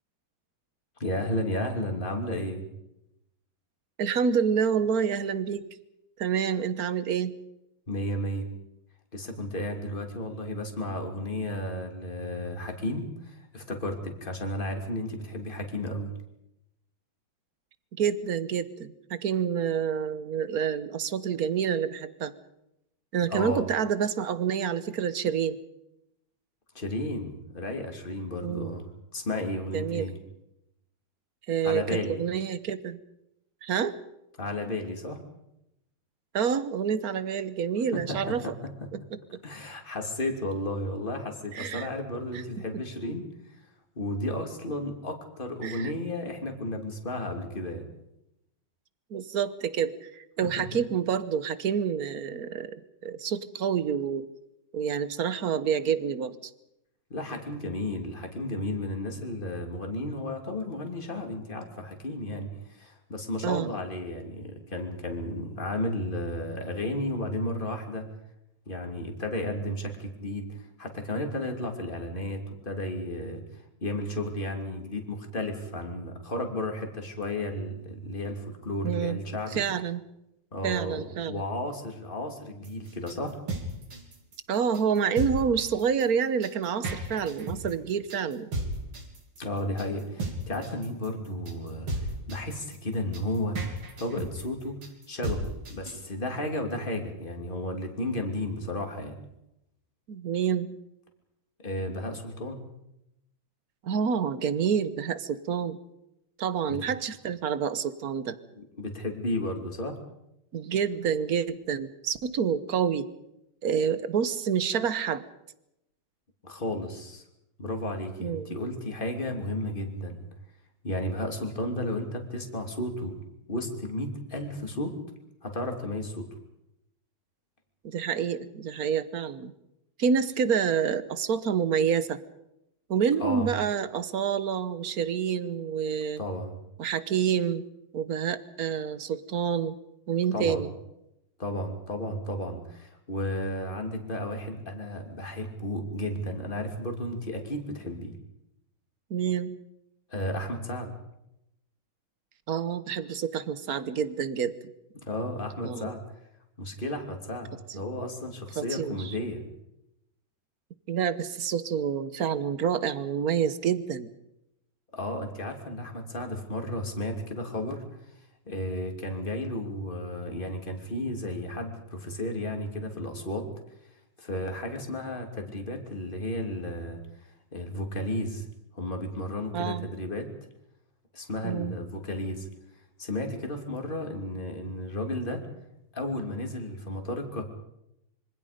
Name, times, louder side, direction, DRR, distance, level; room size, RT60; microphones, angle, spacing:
voice 1, 1.0-2.6 7.9-8.4 9.1-16.1 23.3-23.7 26.7-28.9 29.1-30.2 31.6-32.2 34.4-35.2 37.9-38.5 39.4-43.2 43.9-47.8 57.1-68.1 68.7-79.6 80.5-83.4 89.4-93.6 94.0-94.8 95.1-99.2 101.6-102.6 106.7-106.8 108.6-110.0 116.4-117.2 117.6-120.2 120.8-123.2 123.5-125.0 125.4-126.3 133.2-133.5 136.2-136.6 140.3-140.7 141.4-148.1 150.1-150.9 154.9-156.0 156.6-159.4 164.9-167.8 168.5-173.5 174.2-178.4 178.7-180.3 181.1-182.5 183.0-185.4 185.9-187.4, left 1 dB, 25° left, 4 dB, 3.1 m, -33 dB
voice 2, 4.0-5.7 6.2-7.4 18.0-22.3 23.1-25.6 28.4-28.8 29.7-30.1 31.5-33.0 33.6-34.0 36.3-38.4 38.9-39.2 41.5-41.9 42.3-42.4 42.7-42.8 45.6-45.9 49.1-54.3 54.7-56.5 63.4-63.7 78.8-79.2 79.5-80.0 80.6-81.4 84.5-88.5 100.1-100.8 103.8-105.8 106.4-108.4 110.5-113.1 113.6-115.2 118.2-118.6 127.8-129.5 130.0-132.2 132.9-136.2 136.8-137.6 137.9-139.8 140.1-140.7 149.1-149.6 152.5-154.5 155.6-155.9 157.7-157.8 158.5-159.1 160.9-164.1 179.5-179.9 181.4-181.8, right 7 dB, 50° right, 14 dB, 1.5 m, -28 dB
sound 1, 82.6-96.1, right 1 dB, 85° right, 4.3 m, -35 dB
26.5 x 25.0 x 5.2 m, 0.84 s
omnidirectional pair, 2.2 m